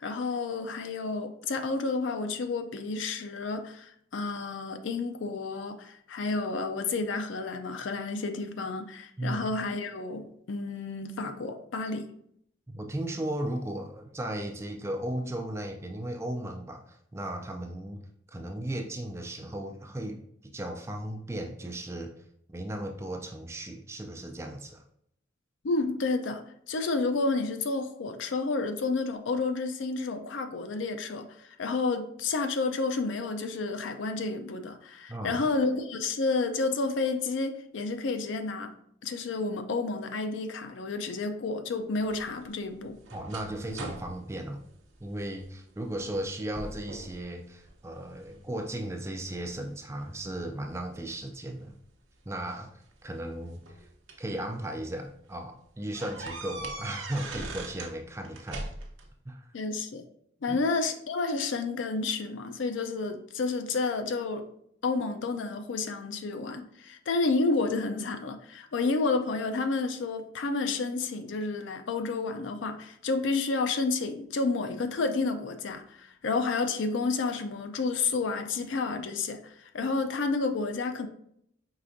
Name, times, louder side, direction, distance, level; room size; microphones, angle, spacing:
voice 1, 0.0-12.1 25.6-26.4 26.7-38.7 39.0-43.0 59.5-60.0 60.4-64.5 64.8-81.1, left 3 dB, 70° left, 0.4 m, -30 dB
voice 2, 12.7-18.0 18.3-22.1 22.5-24.8 35.1-35.4 43.1-44.6 45.0-51.7 52.3-53.6 54.2-58.7 59.3-59.5 60.5-60.6, right 1 dB, 15° right, 0.3 m, -36 dB
sound 1, 42.0-45.5 45.9-46.3 46.5-47.2 47.7-48.4 49.0-50.4 51.6-51.7 52.9-54.3 54.9-55.0 55.3-55.4 55.9-58.0 58.2-59.1, right 2 dB, 80° right, 0.7 m, -41 dB
4.8 x 3.3 x 2.5 m
head